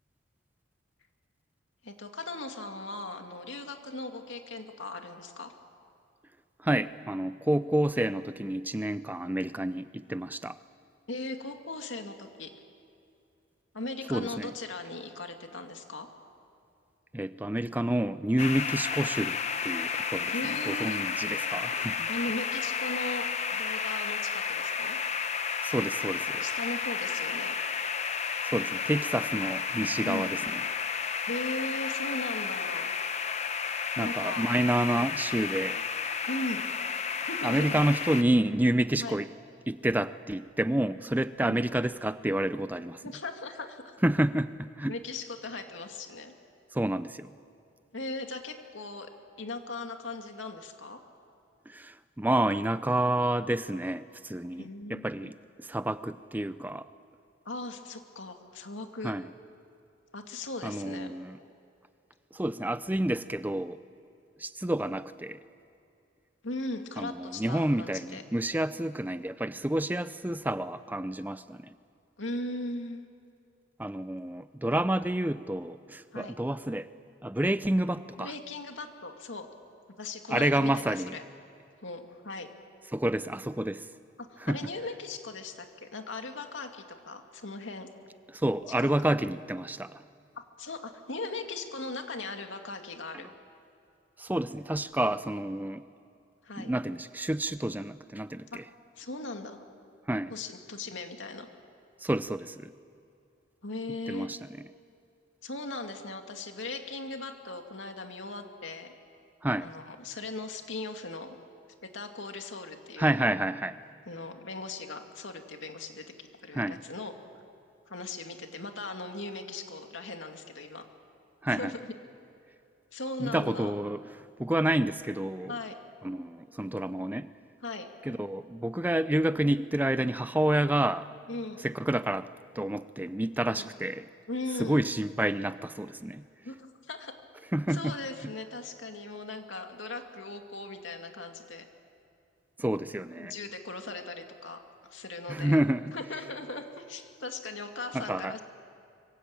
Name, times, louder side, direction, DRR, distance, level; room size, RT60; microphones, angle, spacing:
voice 1, 1.8-5.5 11.1-12.5 13.7-16.1 20.3-21.1 22.1-25.0 26.4-27.5 30.0-30.3 31.3-32.9 34.0-34.5 34.9-35.1 36.3-36.6 37.2-37.8 39.0-39.2 41.4-41.6 43.0-43.8 44.9-46.3 47.9-49.1 49.4-51.0 54.6-55.3 57.5-59.1 60.1-61.1 66.4-68.2 72.2-73.0 76.1-76.3 78.2-79.5 80.0-81.2 81.8-82.5 84.2-87.9 89.0-89.1 90.4-93.3 96.4-96.7 98.5-98.6 99.0-99.6 100.3-101.5 103.6-104.3 105.4-108.9 109.6-111.4 111.8-113.2 114.1-117.1 117.9-120.8 121.5-121.9 122.9-123.7 125.5-125.8 127.6-127.9 131.3-131.7 133.5-133.7 134.3-134.8 136.4-137.1 137.7-141.7 142.9-145.6 145.9-148.4, left 2 dB, 80° left, 5 dB, 2.3 m, -38 dB
voice 2, 6.6-10.6 14.1-14.5 17.1-22.1 25.6-26.4 28.4-30.6 34.0-35.8 37.4-39.3 39.7-43.0 44.0-45.0 46.7-47.3 51.7-55.3 55.6-56.9 59.0-59.3 60.6-61.4 62.3-63.8 64.4-65.4 67.0-71.7 73.8-76.9 77.2-78.3 80.3-81.1 82.9-83.9 84.4-84.7 88.3-90.0 94.2-95.8 96.6-98.6 100.1-100.3 102.0-102.7 104.1-104.4 109.4-109.7 113.0-113.8 116.5-116.8 121.4-121.7 123.2-124.0 124.4-125.5 126.0-127.3 128.0-131.1 131.6-132.3 132.6-134.1 134.6-136.2 137.5-138.0 142.6-143.3 145.3-145.9 147.9-148.4, right 1 dB, 10° right, 14 dB, 0.5 m, -29 dB
sound 1, 18.4-38.2, left 6 dB, 35° left, 0.8 m, -32 dB
25.0 x 24.5 x 8.9 m, 2.5 s
head